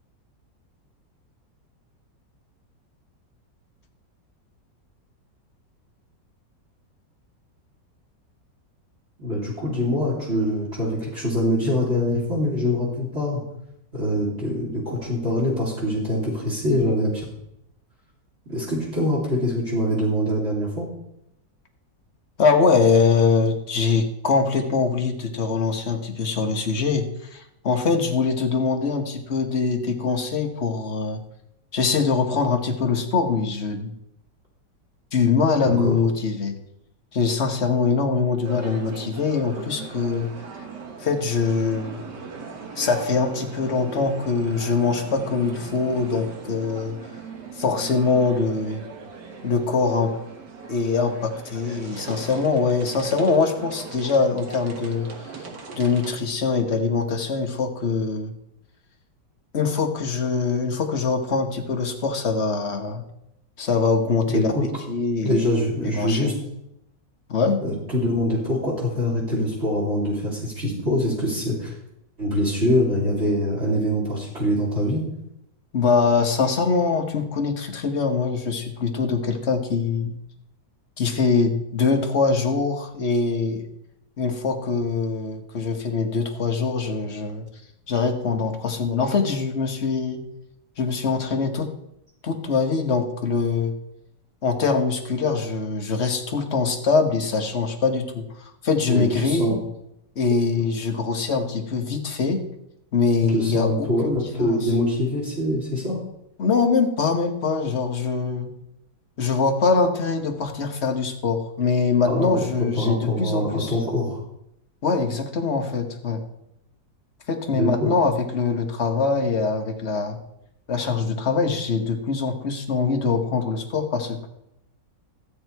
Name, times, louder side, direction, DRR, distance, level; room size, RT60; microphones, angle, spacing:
voice 1, 9.2-13.4 13.9-17.2 18.5-20.9 35.6-36.0 64.3-64.6 65.2-66.3 67.6-71.7 72.2-75.0 98.9-99.6 103.3-106.0 112.0-114.2 117.5-117.9, left 1 dB, 35° right, -6 dB, 3.3 m, -24 dB
voice 2, 22.4-31.2 31.7-33.9 35.1-36.6 37.1-40.3 41.0-42.0 42.7-47.0 47.5-48.8 49.4-50.1 50.7-55.1 55.8-58.3 59.5-63.0 63.6-64.5 64.9-65.4 65.9-66.3 67.3-67.6 75.7-80.1 81.0-83.6 84.2-87.4 87.9-90.2 90.8-91.7 92.2-93.7 94.4-99.6 100.1-102.4 102.9-104.7 106.4-108.5 109.2-113.7 114.8-116.2 117.3-120.2 120.7-124.3, left 4 dB, 40° left, 4 dB, 1.4 m, -23 dB
sound 1, 38.4-56.1, right 4 dB, 70° right, 2.0 m, -39 dB
13.5 x 8.7 x 4.6 m, 0.81 s
omnidirectional pair, 1.9 m